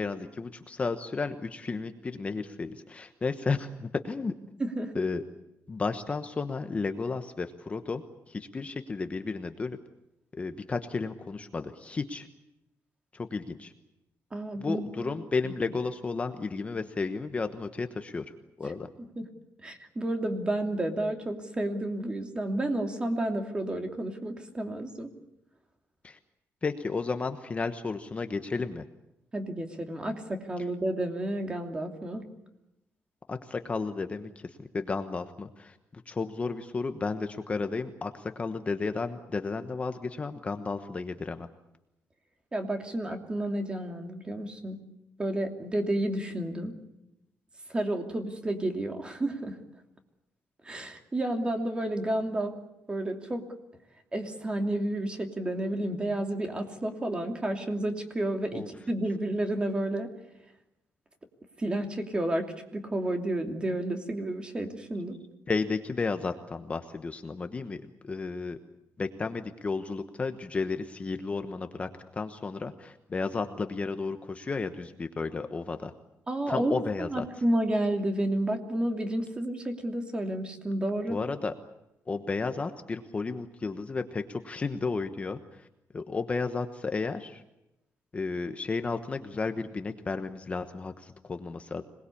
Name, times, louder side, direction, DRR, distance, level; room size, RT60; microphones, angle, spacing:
voice 1, 0.0-4.3 4.9-5.2 5.7-9.8 10.3-12.3 13.1-13.7 14.6-18.2 18.6-18.9 26.0-26.2 26.6-28.8 33.3-34.3 34.6-41.5 58.5-58.7 65.5-68.6 69.0-71.9 72.2-75.9 76.5-77.3 81.1-81.5 82.1-85.7 85.9-87.4 88.1-91.9, left 4 dB, 25° left, 8 dB, 1.1 m, -33 dB
voice 2, 4.6-4.9 14.3-15.2 19.0-19.3 19.6-25.1 29.3-32.3 42.5-44.8 45.2-46.7 47.7-49.6 50.6-52.5 52.9-53.4 54.1-60.1 61.6-65.2 76.3-76.7 77.0-81.2, right 1 dB, 20° right, 5 dB, 2.8 m, -31 dB
26.0 x 20.0 x 8.6 m, 0.88 s
cardioid pair, 150°, 5 cm